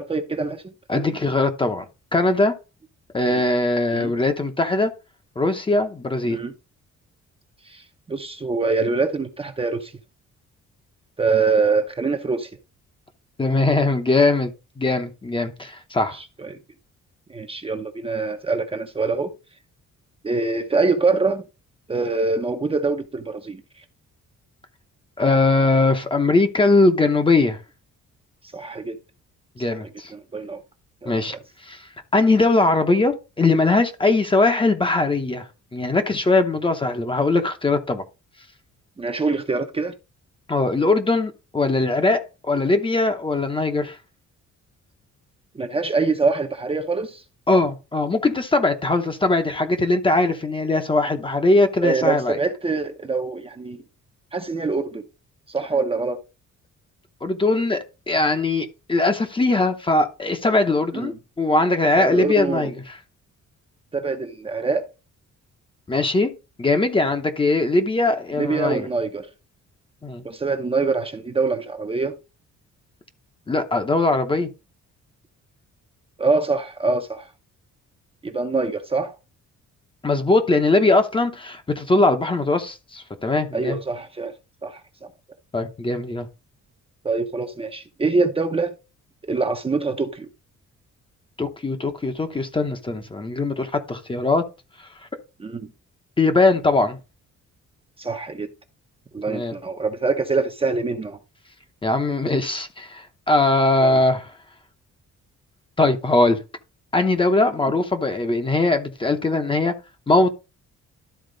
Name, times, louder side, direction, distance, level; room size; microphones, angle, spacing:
voice 1, 0.0-1.1 3.3-3.4 3.9-4.1 6.3-6.5 7.7-9.9 11.2-12.5 16.1-16.6 17.3-19.3 20.2-21.4 21.9-23.6 28.5-29.0 30.1-30.6 31.0-31.4 39.0-40.0 45.5-47.2 51.8-53.8 54.3-55.0 55.5-56.2 60.9-61.2 62.0-62.7 63.9-64.9 68.4-69.3 70.2-72.2 76.2-77.3 78.2-79.1 83.5-84.3 84.6-84.8 87.0-88.8 89.3-90.3 95.4-95.7 98.0-98.5 99.1-101.2 103.8-104.0 107.6-107.7, right 4 dB, 20° right, 0.7 m, -24 dB
voice 2, 0.9-1.8 2.1-2.6 3.1-4.9 5.4-6.4 13.4-16.2 25.2-27.6 29.6-30.1 31.0-31.3 31.6-31.8 32.1-38.0 40.5-44.0 47.5-52.4 57.2-63.0 65.9-66.3 66.6-68.9 70.0-70.2 73.5-74.5 80.0-83.8 85.5-86.3 91.4-94.4 96.2-97.0 99.3-99.5 101.8-104.3 105.8-106.4 106.9-109.7 110.1-110.3, left 2 dB, 15° left, 0.8 m, -20 dB
12.5 x 4.3 x 3.9 m
cardioid pair, 175°, 30 cm